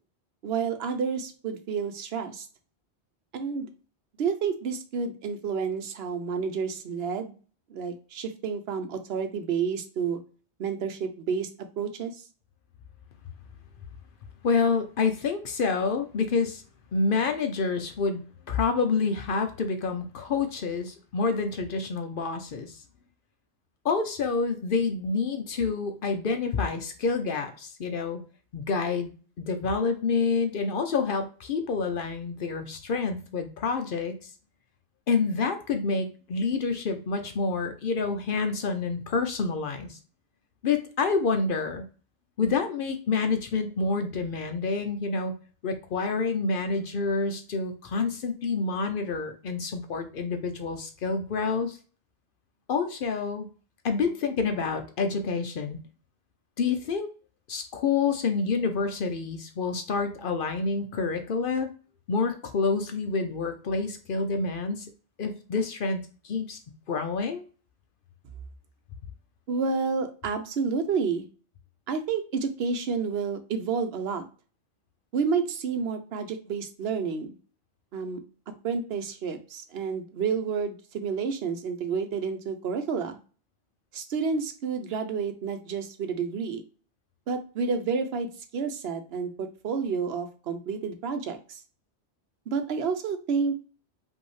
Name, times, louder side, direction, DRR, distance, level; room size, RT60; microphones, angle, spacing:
voice 1, 0.4-2.5 3.3-3.7 4.2-7.4 7.7-10.2 10.6-11.5 11.8-12.1 69.5-71.3 71.9-74.3 75.1-77.4 77.9-78.2 78.6-83.2 83.9-86.6 87.3-91.6 92.5-93.6, right 5 dB, 65° right, 8 dB, 0.9 m, -30 dB
voice 2, 14.4-16.6 16.9-22.8 23.8-28.2 28.5-34.1 35.1-40.0 40.6-41.8 42.4-45.3 45.6-51.8 52.7-53.5 53.8-55.8 56.6-57.1 57.5-61.7 62.1-64.9 65.2-66.6 66.9-67.4, left 4 dB, 60° left, 7 dB, 0.7 m, -28 dB
5.3 x 2.7 x 3.1 m, 0.38 s
omnidirectional pair, 1.1 m